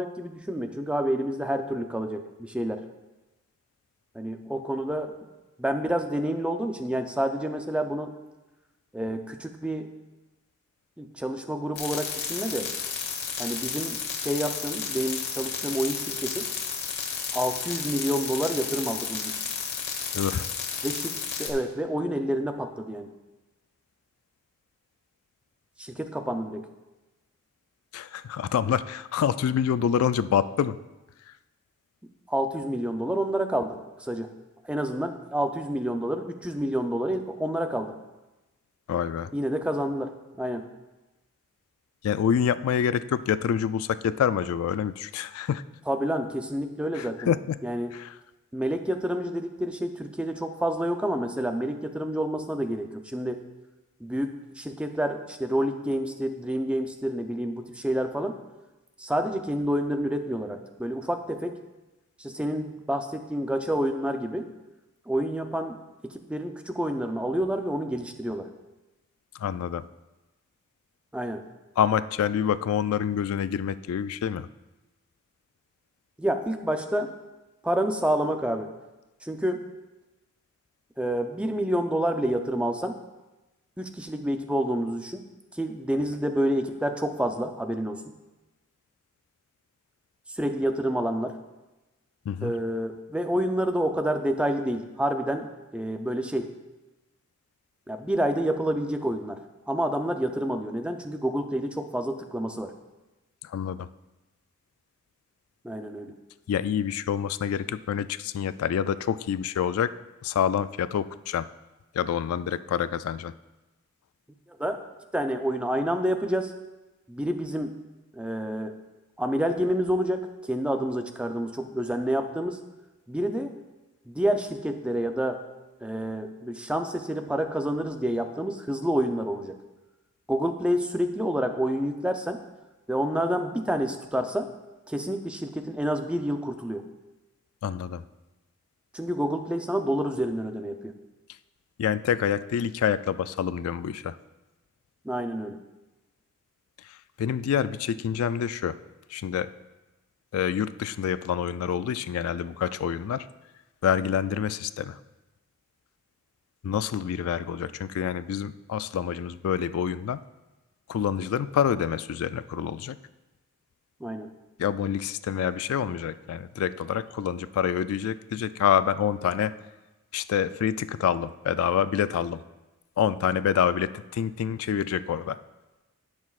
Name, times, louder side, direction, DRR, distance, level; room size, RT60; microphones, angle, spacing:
voice 1, 0.0-2.8 4.1-5.1 5.6-8.1 8.9-9.9 11.0-12.7 13.4-16.5 17.3-19.4 20.8-23.1 25.8-26.6 32.3-34.3 34.6-37.9 39.3-40.7 45.9-47.3 47.6-47.9 48.5-53.4 54.0-58.4 59.0-61.6 62.2-64.5 65.1-68.5 71.1-71.4 76.2-77.1 77.6-78.7 79.2-79.6 81.0-83.0 83.8-85.2 85.5-88.1 90.3-91.4 92.4-96.5 97.9-99.4 99.7-102.7 105.6-106.1 114.6-114.8 115.1-116.5 117.1-117.8 118.1-118.7 119.2-122.6 123.1-123.5 124.1-125.4 125.8-129.6 130.3-132.4 132.9-134.5 134.9-136.8 138.9-140.9 145.0-145.6 164.0-164.3, equal, 5° right, 6 dB, 0.5 m, -28 dB
sound 1, 11.7-21.5, left 6 dB, 50° left, 1.1 m, -32 dB
voice 2, 20.1-20.5 27.9-30.8 38.9-39.3 42.0-45.6 47.0-47.6 47.9-48.1 69.4-69.9 71.8-74.5 92.3-92.5 103.4-103.9 106.5-109.9 110.2-111.5 111.9-113.3 137.6-138.0 141.8-144.2 147.2-148.8 149.1-149.5 150.3-153.3 153.8-155.0 156.6-160.2 160.9-163.0 164.6-169.5 170.1-172.4 173.0-175.4, left 8 dB, 80° left, 16 dB, 0.3 m, -27 dB
17.5 x 6.1 x 2.4 m, 1.1 s
head